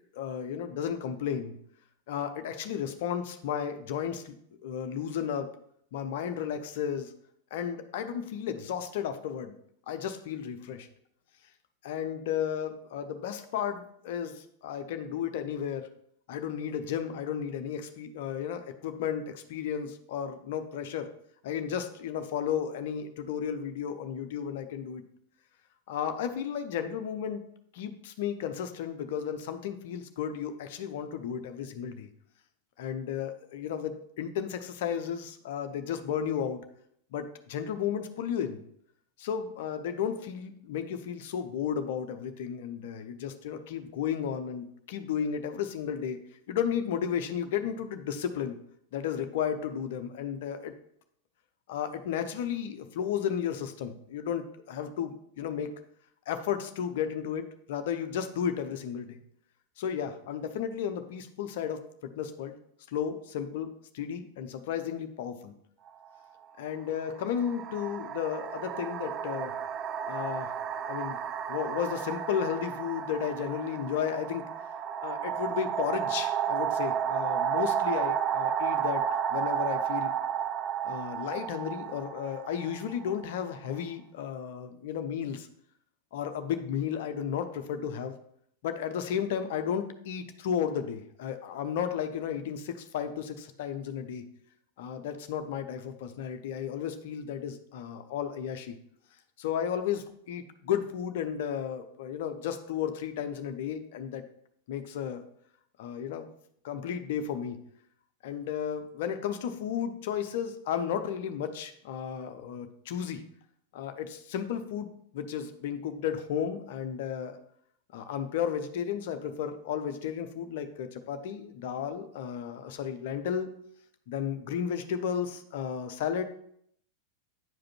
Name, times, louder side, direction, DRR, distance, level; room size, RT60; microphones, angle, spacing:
voice 1, 0.1-1.5 2.1-4.4 4.6-5.5 5.9-7.1 7.5-9.5 9.9-10.9 11.8-15.9 16.3-21.1 21.4-25.0 25.9-27.4 27.7-32.1 32.8-36.6 37.1-38.6 39.2-46.2 46.5-48.6 48.9-50.7 51.7-55.7 56.3-59.2 59.8-62.5 62.9-65.5 66.6-69.5 70.1-70.5 70.9-71.2 71.5-74.4 75.0-79.0 79.3-80.1 80.8-85.5 86.1-88.1 88.6-94.2 94.8-98.8 99.4-104.2 104.7-105.2 105.8-106.3 106.6-107.6 108.2-113.2 113.7-117.4 117.9-123.5 124.1-126.2, left 8 dB, 55° left, 8 dB, 0.7 m, -33 dB
sound 1, 65.9-66.1 67.0-83.7, right 8 dB, 30° right, 0.4 m, -32 dB
9.5 x 5.1 x 4.3 m, 0.69 s
figure-of-eight pair, 90°, 0 cm